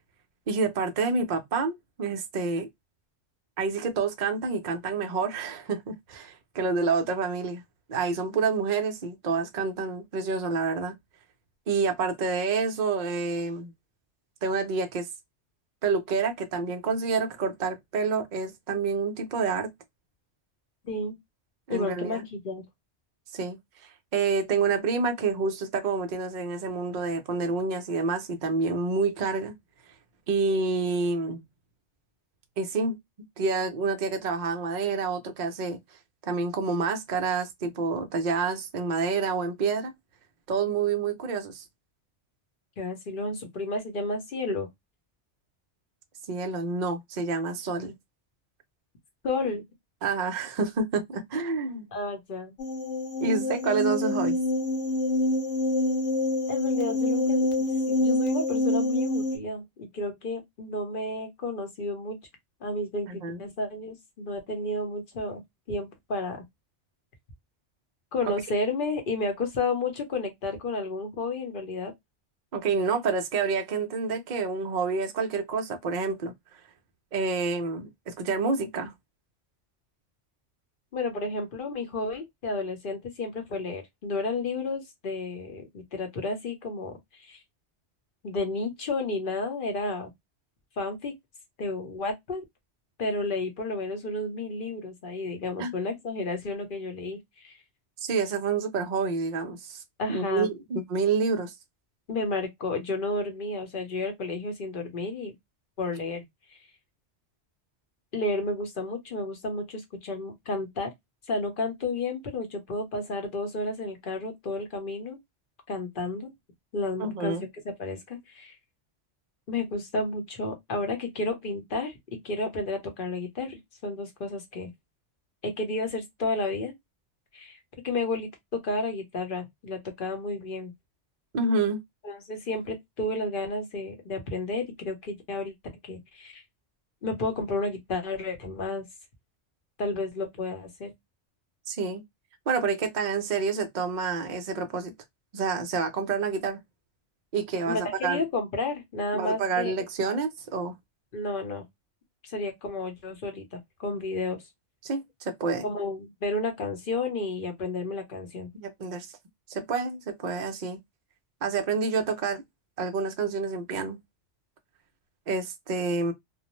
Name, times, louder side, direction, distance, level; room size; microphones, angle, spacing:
voice 1, 0.5-2.7 3.6-7.6 7.9-10.9 11.7-13.7 14.4-15.1 15.8-19.7 21.7-22.2 23.3-29.5 30.3-31.4 32.6-33.0 33.4-35.8 36.2-39.9 40.5-41.6 46.3-47.9 50.0-51.9 53.2-54.4 63.1-63.4 72.5-76.3 77.1-78.9 95.6-95.7 98.0-99.8 100.1-101.5 117.0-117.4 131.3-131.8 141.7-142.0 142.5-144.9 145.3-146.6 147.3-148.2 149.1-150.7 154.8-155.7 158.5-159.1 159.5-160.8 161.4-162.4 162.8-164.0 165.3-166.1, right 4 dB, 50° right, 0.6 m, -28 dB
voice 2, 20.8-21.2 21.7-22.7 42.8-44.7 49.2-49.6 51.9-52.5 56.5-57.5 57.9-62.2 62.6-65.4 65.7-66.4 68.1-71.9 80.9-87.0 87.2-87.4 88.2-90.1 90.8-91.2 91.6-92.4 93.0-97.2 97.4-97.6 100.0-100.5 102.1-105.3 105.8-106.2 108.1-110.9 111.3-115.2 115.7-116.3 116.7-117.5 117.8-118.5 119.5-121.9 122.2-124.7 125.4-126.7 127.3-127.6 127.8-130.7 132.0-135.5 135.9-136.4 137.0-138.9 139.8-140.9 147.6-149.7 151.1-151.6 152.2-154.4 155.6-158.5, left 2 dB, 50° left, 0.9 m, -31 dB
sound 1, 52.6-59.4, left 2 dB, 75° left, 1.0 m, -26 dB
2.4 x 2.0 x 2.9 m
omnidirectional pair, 1.2 m